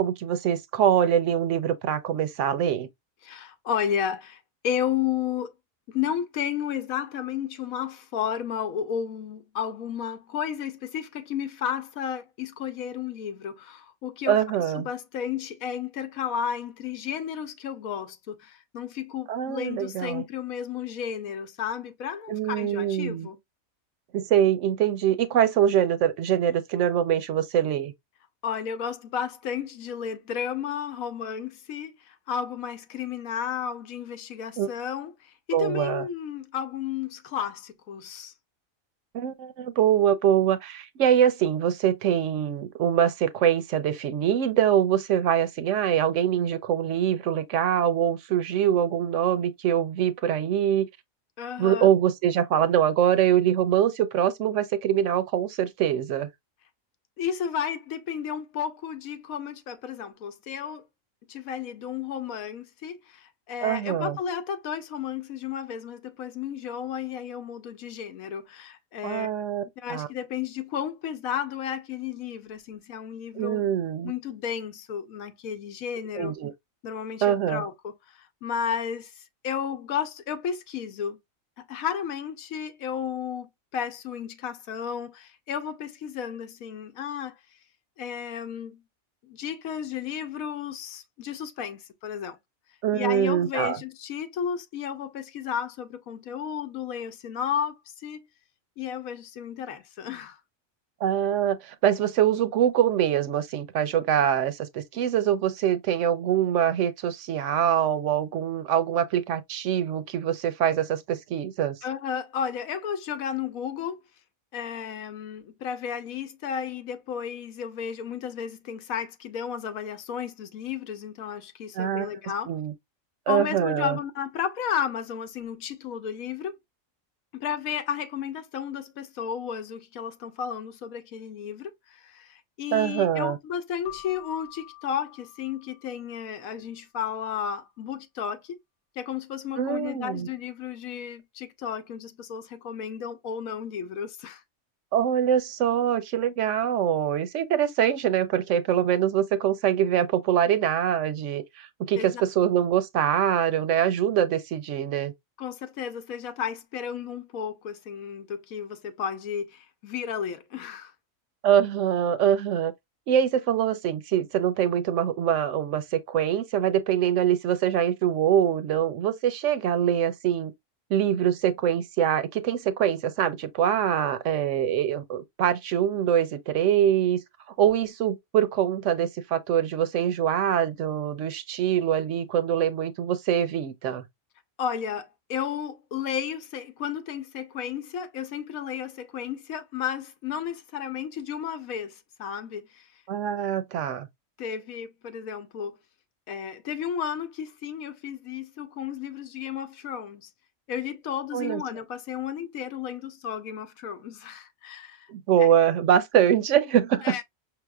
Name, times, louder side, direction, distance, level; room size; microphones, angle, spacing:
voice 1, 0.0-2.9 14.3-14.9 19.3-20.2 22.3-23.3 24.1-27.9 34.6-34.7 35.5-36.0 39.1-50.9 51.6-56.3 63.6-64.2 69.0-69.6 69.9-70.1 73.4-74.1 76.2-76.5 77.2-77.6 92.8-93.8 101.0-111.8 121.7-122.1 122.5-122.7 123.3-124.0 132.7-133.4 139.6-140.3 144.9-155.1 161.4-162.7 163.1-170.5 170.9-177.2 177.6-184.0 193.1-194.1 201.3-201.6 205.1-207.2, right 10 dB, 70° right, 0.8 m, -24 dB
voice 2, 3.2-5.5 5.9-14.4 14.7-23.4 28.4-38.3 51.4-51.9 57.2-60.9 61.3-69.3 69.8-73.7 74.0-76.4 76.8-81.2 81.6-87.4 88.0-88.8 89.2-92.4 92.9-98.3 98.8-100.4 111.8-114.0 114.5-122.5 123.3-126.6 127.3-138.6 139.0-144.4 152.0-152.2 155.4-160.9 184.6-192.9 194.4-195.8 196.3-200.3 200.7-205.1 205.4-205.5 207.0-207.2, left 8 dB, 90° left, 1.2 m, -33 dB
Keyboard (musical), 133.9-136.4, left 19 dB, 55° left, 0.9 m, -46 dB
5.7 x 2.9 x 2.2 m
omnidirectional pair, 1.4 m